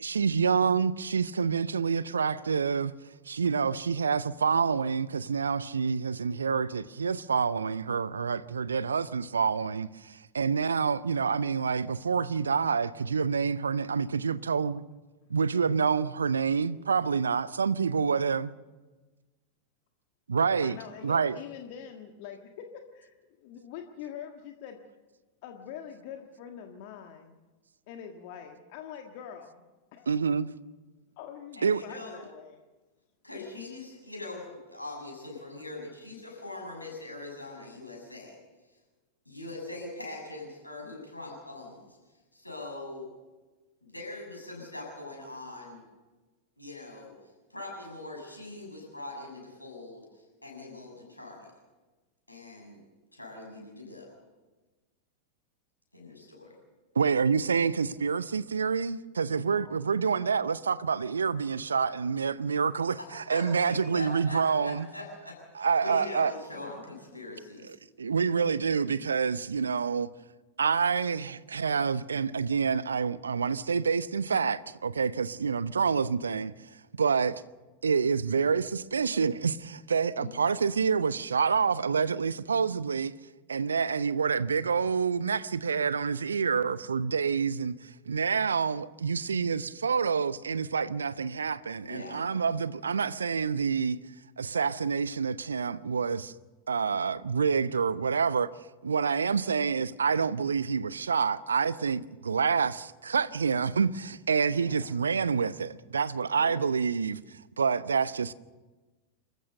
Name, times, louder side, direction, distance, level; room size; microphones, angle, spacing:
voice 1, 0.0-2.9 3.3-14.8 15.3-18.5 20.3-20.8 21.0-21.4 30.1-30.5 31.6-31.8 57.0-64.9 65.6-66.3 68.0-70.1 70.6-76.5 77.0-77.4 77.8-83.1 83.5-94.0 94.4-96.3 96.7-98.5 98.8-107.2 107.6-108.3, right 5 dB, 70° right, 0.6 m, -27 dB
voice 2, 20.6-24.8 25.4-27.4 27.9-29.6 29.9-30.1 31.2-32.6 33.4-33.5 66.5-66.7 67.1-67.2, left 8 dB, 50° left, 1.5 m, -44 dB
voice 3, 31.6-32.2 33.2-38.4 39.3-42.0 42.3-43.1 43.8-45.8 46.6-47.1 47.5-51.5 52.3-52.8 53.1-54.1 55.9-56.5 59.3-59.6 63.0-67.8 80.2-80.5 91.8-92.2 104.4-104.8 106.3-106.6, left 2 dB, 85° left, 7.2 m, -42 dB
27.0 x 14.5 x 6.7 m
figure-of-eight pair, 90°, 0 cm